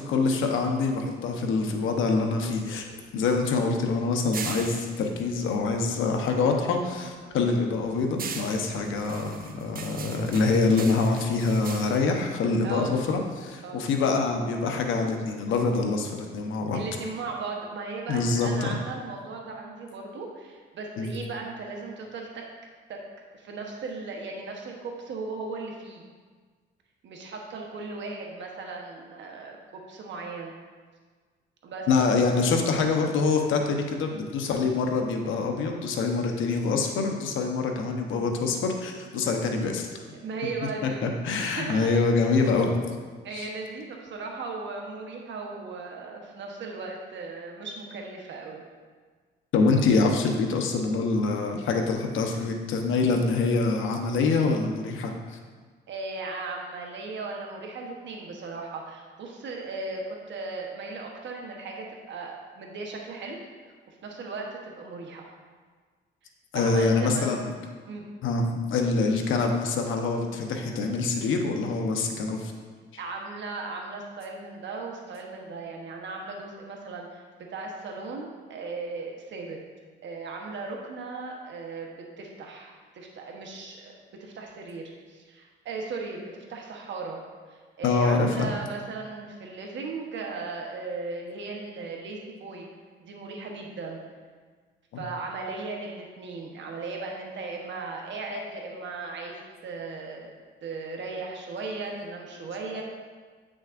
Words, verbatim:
كل الشقة عندي بحطها في ال- في الوضع اللي انا فيه. زي ما انت ما قلتي، لو انا مثلا عايز تركيز او عايز حاجة واضحة خلي الإضاءة بيضاء. لو عايز حاجة آه، اللي هي اللي انا هقعد فيها اريح خلي الإضاءة اه صفرا. وفي بقى بيبقى حاجة على الاتنين، الأبيض والأصفر الاتنين مع بعض. الاتنين مع بعض. ما هي بقى انا بالظبط. انا عامله الموضوع ده عندي برضو. بس ايه بقى، انت لازم تفضل تك تك في نفس ال يعني نفس الكوبس هو هو اللي فيه. مش حاطه لكل واحد مثلا آه، كوبس معين. بس انا يعني شفت حاجة برضه هو بتاع تاني كده، بتدوس عليه مرة بيبقى أبيض، تدوس عليه مرة تاني يبقى أصفر، تدوس عليه مرة كمان يبقى أبيض وأصفر، تدوس عليه تاني يبقى أسود. ما هي بقى دي. أيوة جميلة أوي. هي لذيذة بصراحة ومريحة وفي نفس الوقت آه، مش مكلفة قوي. طب وانتي عفش البيت أصلا اللي هو الحاجات اللي تحطها في البيت مايلة إن هي عملية ولا مريحة؟ آه، عملية ولا مريحة؟ الاتنين بصراحة. بص، آه، كنت مايلة أكتر إن الحاجة تبقى مدية شكل حلو وفي نفس الوقت تبقى مريحة. آه يعني فعملت مثلا، بس. مم. ها ال- الكنب مثلا هل هو بيتفتح يتعمل سرير ولا هو بس كنب؟ عاملة عاملة ستايل من ده وستايل من ده. يعني أنا عاملة جزء مثلا بتاع الصالون آه، ثابت. آه، عاملة ركنة آه، بتفتح بتفتح مش بتفتح سرير. آه سوري، بتفتح سحارة. آه، اه عرفتها. عاملة مثلا في الليفينج آه، آه، اللي هي الليزي بوي. دي مريحة جدا. فعملية للاتنين. عملية بقى ان انت يا اما قاعد يا اما عايز ت- تريح شوية تنام شوية.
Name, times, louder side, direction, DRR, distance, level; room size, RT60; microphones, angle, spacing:
voice 1, 0.0-2.8 3.1-16.8 18.1-18.7 21.0-21.1 31.9-39.9 40.8-42.7 43.3-43.5 49.5-55.4 66.5-67.5 68.2-68.4 68.7-72.5 87.8-88.5 94.9-95.0 98.3-98.4 99.0-99.1 102.7-102.8, left 4 dB, 80° left, 3 dB, 0.9 m, -25 dB
sound 1, 2.0-6.5 6.8-13.3, right 5 dB, 45° right, 0.6 m, -41 dB
voice 2, 16.7-22.4 22.9-23.0 23.3-26.0 27.0-30.5 31.6-32.1 40.1-41.0 41.6-41.9 42.4-42.6 43.2-48.7 53.1-53.2 55.9-63.4 63.6-65.3 66.5-67.3 67.9-68.1 73.0-77.2 77.5-79.6 80.0-87.2 87.5-92.7 93.0-94.0 95.0-100.3 100.6-102.8, right 3 dB, 65° right, 0 dB, 1.1 m, -37 dB
8.9 x 6.2 x 2.5 m, 1.5 s
cardioid pair, 90°, 20 cm